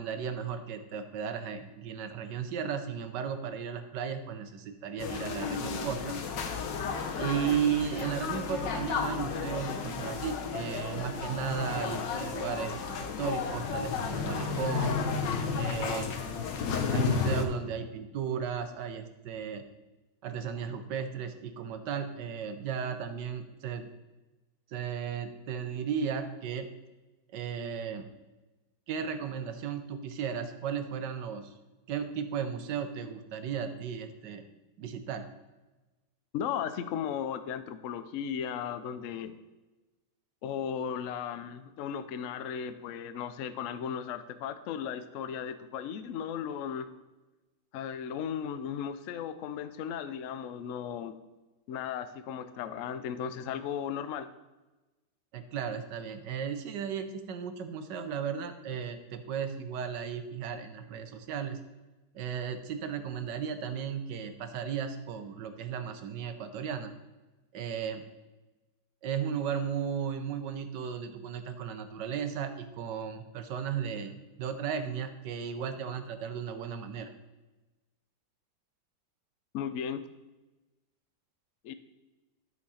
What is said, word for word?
daría mejor que te hospedaras aquí en la región sierra. Sin embargo, para ir a las playas, pues necesitarías ir a la región costa. Y en la región costa, eh, más que nada, hay lugares históricos, tales como eh, hay museos donde hay pinturas, hay este, artesanías rupestres y como tal, eh, ya también se, se te diría que eh, qué recomendación tú quisieras, cuáles fueran los, qué tipo de museo te gustaría a ti este, visitar. No, así como de antropología, donde, o la, mm, uno que narre, pues, no sé, con algunos artefactos, la historia de tu país, no lo, mm, al- un museo convencional, digamos, no, nada así como extravagante, entonces algo normal. Eh, claro, está bien. Eh, sí, de ahí existen muchos museos, la verdad. Eh, te puedes igual ahí fijar en las redes sociales. Eh, sí te recomendaría también que pasarías por lo que es la Amazonía ecuatoriana. Eh, es un lugar muy, muy bonito donde tú conectas con la naturaleza y con personas de, de otra etnia que igual te van a tratar de una buena manera. Muy bien.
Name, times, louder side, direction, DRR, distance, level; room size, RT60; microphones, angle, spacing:
voice 1, 0.0-6.2 7.2-12.8 13.2-15.0 15.6-16.2 16.9-19.6 20.2-23.9 24.7-26.7 27.3-28.1 28.9-31.5 31.9-34.5 34.8-35.2 55.3-61.6 62.1-66.9 67.5-68.0 69.0-77.1, right 7 dB, 80° right, 8 dB, 1.4 m, -35 dB
sound 1, 5.0-17.5, left 5 dB, 90° left, 1.6 m, -33 dB
voice 2, 36.3-39.3 40.4-46.9 47.7-51.2 51.7-54.3 79.5-80.0 81.6-81.7, left 8 dB, 70° left, 11 dB, 0.8 m, -36 dB
12.5 x 4.7 x 4.2 m, 1.1 s
omnidirectional pair, 1.9 m